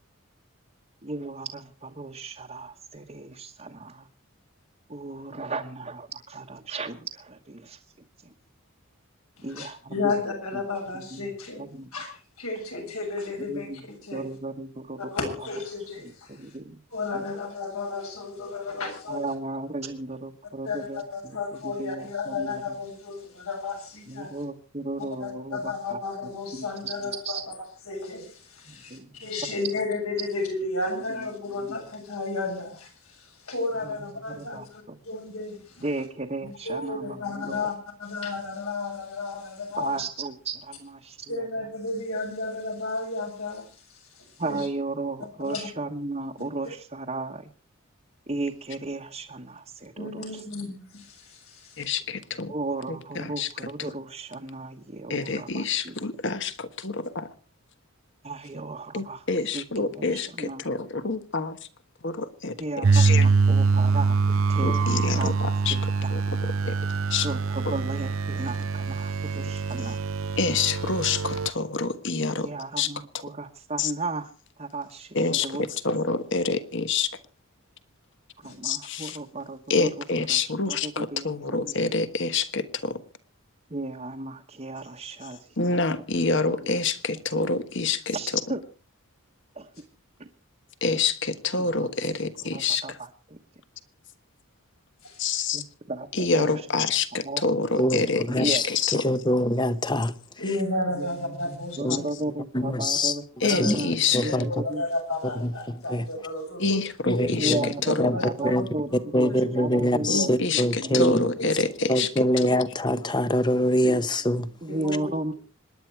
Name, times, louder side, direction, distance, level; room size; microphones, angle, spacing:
voice 1, 1.0-4.1 4.9-7.8 8.2-8.3 9.4-10.1 10.9-11.3 11.6-11.9 13.5-13.8 14.1-15.0 16.0-16.8 17.1-17.3 19.1-21.4 21.6-22.5 24.1-26.0 26.5-27.4 28.7-29.5 34.1-35.0 35.8-37.7 39.8-41.3 44.4-47.5 48.3-50.4 52.5-55.9 58.2-59.2 59.5-60.6 62.6-66.1 67.2-70.0 72.4-74.3 74.6-75.1 75.4-75.7 78.4-79.9 80.3-80.4 80.7-81.8 83.7-85.8 88.1-88.6 89.5-89.7 90.2-90.3 91.6-91.7 92.5-93.4 95.5-96.6 97.2-97.4 98.3-98.6 101.0-104.8 107.3-108.9 109.2-111.2 114.6-115.3, right 2 dB, 30° right, 1.1 m, -35 dB
voice 2, 9.4-14.3 15.0-16.6 16.9-19.2 20.6-24.3 25.2-27.6 27.9-35.9 36.4-39.9 41.3-44.7 45.4-45.7 50.0-52.0 78.4-78.5 95.0-95.4 100.4-102.1 103.4-103.7 104.2-104.4 104.6-106.8 107.1-107.5 108.1-109.0 109.3-109.4 110.9-111.5 112.3-112.4 114.7-115.0, left 3 dB, 80° left, 7.4 m, -33 dB
voice 3, 51.8-52.5 52.9-53.7 55.1-57.3 58.9-61.6 62.0-63.3 64.6-66.8 67.1-67.3 67.6-67.7 70.4-72.5 72.8-73.2 73.8-73.9 75.1-77.1 78.6-79.2 79.7-83.0 85.6-88.2 90.8-93.0 95.2-95.6 96.1-99.0 103.0-103.1 103.4-104.3 106.6-108.1 110.1-112.2, left 4 dB, 55° left, 1.4 m, -27 dB
sound 1, 62.8-71.5, right 4 dB, 70° right, 0.7 m, -24 dB
voice 4, 97.8-100.1 101.8-102.0 102.5-103.2 103.5-103.8 104.1-104.4 105.4-105.5 105.9-106.0 107.1-107.7 108.0-108.2 108.4-108.7 109.1-111.3 111.9-114.5, left 1 dB, 20° left, 0.9 m, -24 dB
26.5 x 11.0 x 4.6 m
head